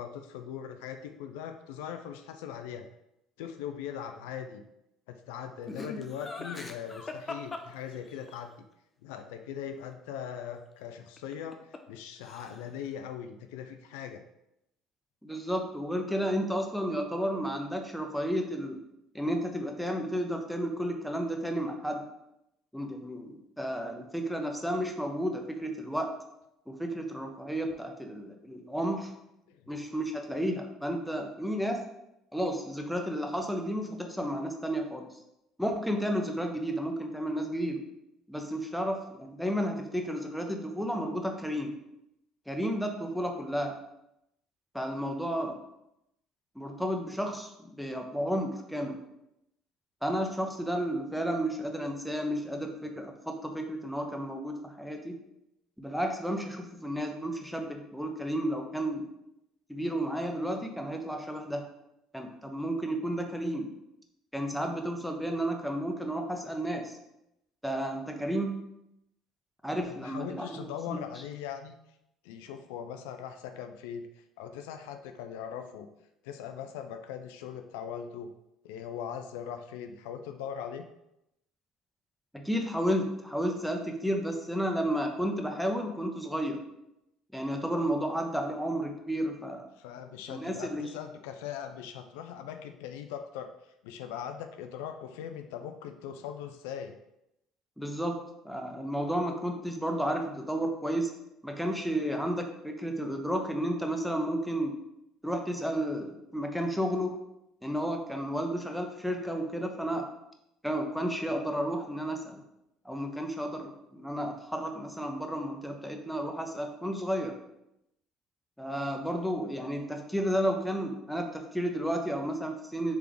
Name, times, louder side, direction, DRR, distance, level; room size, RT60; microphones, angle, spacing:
voice 1, 0.0-2.9 3.4-4.6 5.1-8.5 9.0-14.2 29.5-29.6 69.9-71.8 72.2-74.1 74.4-75.9 76.2-78.3 78.6-80.9 89.8-97.0, left 8 dB, 80° left, 7 dB, 0.3 m, -40 dB
Laughter, 5.7-8.4 11.2-12.0 12.2-12.8, left 3 dB, 30° left, 0.5 m, -41 dB
voice 2, 15.2-18.8 19.1-22.0 22.7-26.1 26.7-29.1 29.7-31.8 32.3-35.1 35.6-37.8 38.3-41.7 42.5-43.8 44.7-45.6 46.6-49.0 50.0-55.2 55.8-59.1 59.7-61.7 62.1-63.7 64.3-67.0 67.6-68.6 69.6-71.0 82.3-86.6 87.3-89.7 90.3-90.8 97.8-101.1 101.4-104.7 105.2-107.2 107.6-110.1 110.6-112.4 112.8-117.4 118.6-123.0, equal, ahead, 3 dB, 0.8 m, -32 dB
3.5 x 3.3 x 3.7 m, 0.84 s
hypercardioid pair, 75°, 0 cm